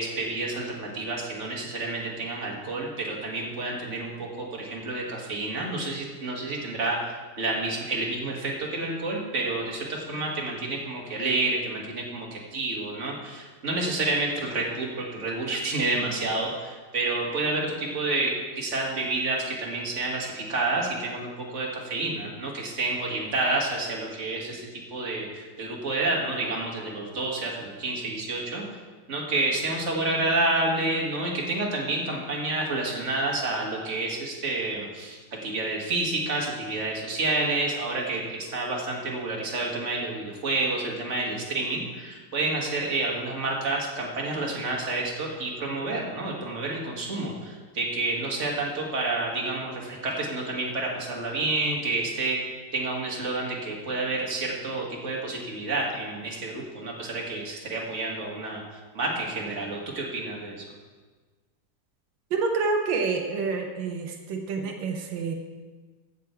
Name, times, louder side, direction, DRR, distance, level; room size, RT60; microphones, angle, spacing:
voice 1, 0.0-28.6 29.1-52.4 52.7-60.6, right 2 dB, 40° right, -2 dB, 2.2 m, -29 dB
voice 2, 62.3-65.3, right 4 dB, 85° right, 3 dB, 1.6 m, -28 dB
15.0 x 7.1 x 4.6 m, 1.3 s
omnidirectional pair, 2.0 m